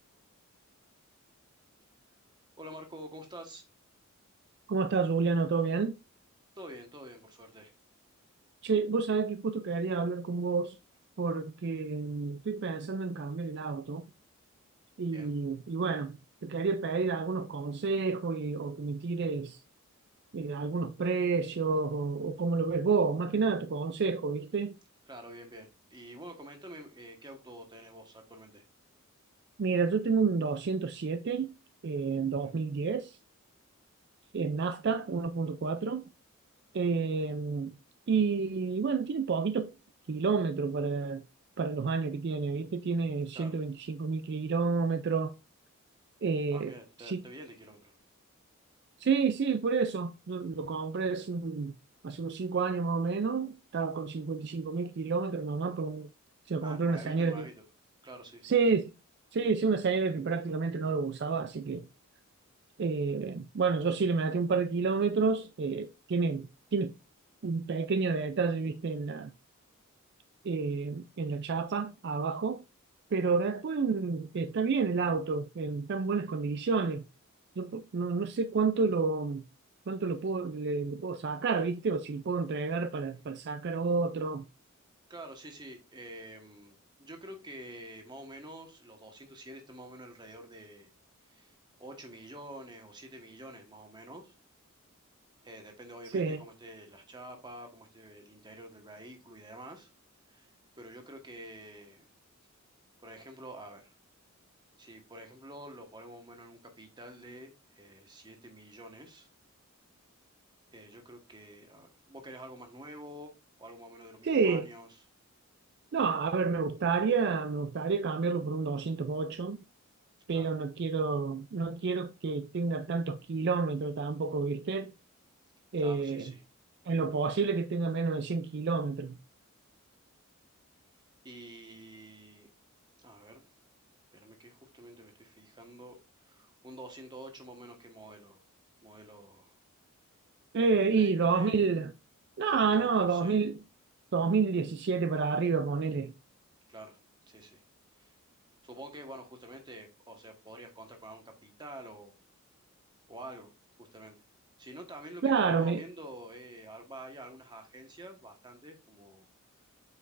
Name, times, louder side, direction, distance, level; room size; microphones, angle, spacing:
voice 1, 2.6-3.6 6.5-7.7 15.0-15.4 25.1-28.6 32.4-32.6 43.3-43.6 46.5-48.0 56.6-57.6 58.0-58.5 73.2-73.4 85.1-90.9 91.3-94.3 95.4-99.9 100.3-102.1 103.0-103.9 104.8-109.3 110.7-115.0 120.3-120.5 125.8-126.4 131.2-132.5 133.0-133.5 134.1-138.4 138.8-139.5 140.6-141.6 142.5-143.4 146.7-147.0 147.3-147.6 148.0-148.2 148.6-152.1 153.1-153.5 153.8-154.2 154.6-159.3, right 1 dB, 20° right, 1.3 m, -48 dB
voice 2, 4.7-6.0 8.6-10.8 11.2-14.1 15.0-19.6 20.3-24.7 29.6-31.5 31.8-33.2 34.3-36.0 36.7-37.7 38.1-39.7 40.1-41.2 41.6-45.3 46.2-46.7 47.0-47.2 49.0-51.7 52.0-56.1 56.5-57.5 58.4-58.9 59.3-61.9 62.8-66.9 67.4-69.3 70.4-72.6 73.1-77.0 77.6-79.4 79.9-84.4 96.1-96.4 114.2-114.7 115.9-119.6 120.3-124.9 125.7-126.2 126.9-129.2 140.5-141.9 142.4-143.6 144.1-146.1 155.2-155.8, right 4 dB, 50° right, 0.4 m, -30 dB
7.9 x 5.6 x 2.5 m
head